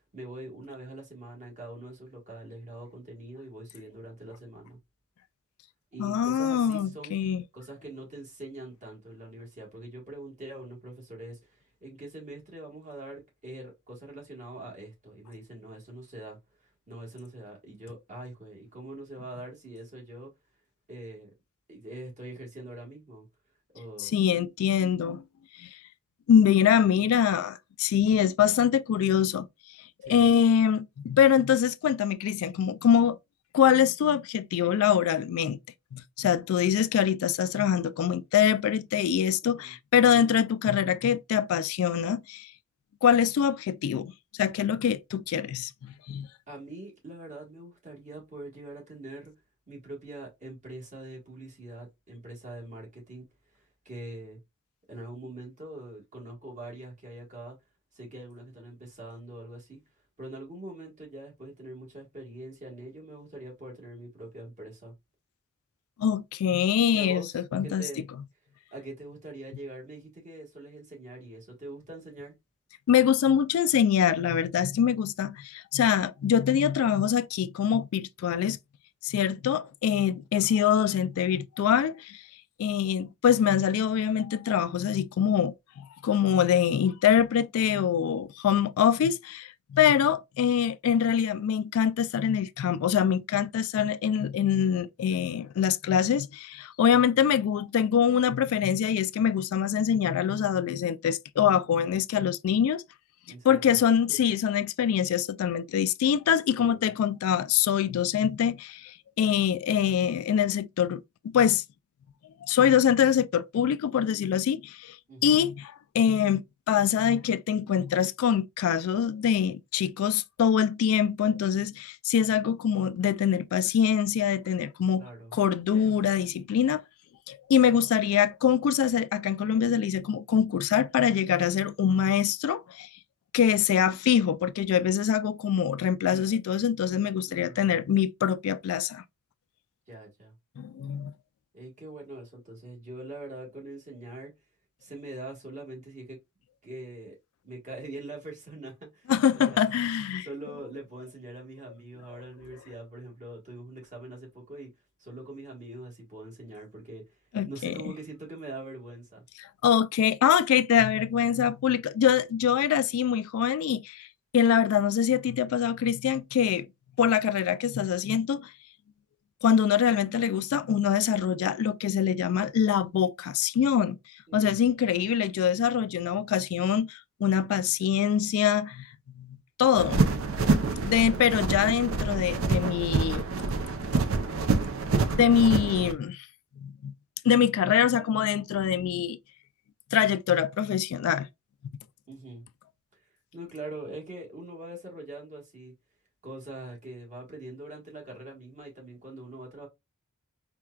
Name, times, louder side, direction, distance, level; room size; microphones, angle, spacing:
voice 1, 0.1-4.8 5.9-7.1 7.5-20.3 20.9-21.3 21.7-23.3 23.7-24.1 30.0-30.3 39.4-39.8 46.5-49.3 49.7-53.2 53.6-54.4 54.9-57.6 57.9-59.8 60.2-64.9 66.9-67.3 67.6-68.0 68.7-72.3 97.1-97.2 103.3-103.8 104.1-104.2 106.6-106.9 115.1-115.4 125.0-125.3 137.2-137.8 139.9-140.3 141.5-144.3 144.8-146.2 146.6-147.2 147.4-149.6 150.2-154.7 155.0-157.2 157.5-159.2 174.3-174.6 192.1-192.4 193.0-195.7 196.2-199.7, right 2 dB, 35° right, 1.4 m, -43 dB
voice 2, 6.0-7.4 24.0-25.2 25.6-25.7 26.3-29.5 30.0-33.2 33.5-35.6 35.9-42.5 43.0-44.1 44.4-46.3 66.0-67.9 72.9-78.6 79.0-82.2 82.6-102.8 103.4-111.6 112.5-115.0 115.2-125.1 125.3-126.8 127.3-132.9 133.3-139.0 140.6-141.1 149.1-150.3 157.3-157.8 159.4-164.1 164.3-166.7 167.0-168.5 169.4-174.0 174.3-178.9 179.2-180.0 180.8-183.2 185.1-186.2 186.6-186.9 187.2-189.2 189.9-191.3, left 8 dB, 80° left, 0.3 m, -24 dB
Rubbing against clothing, 179.8-185.9, right 3 dB, 70° right, 0.5 m, -27 dB
4.3 x 2.3 x 2.3 m
head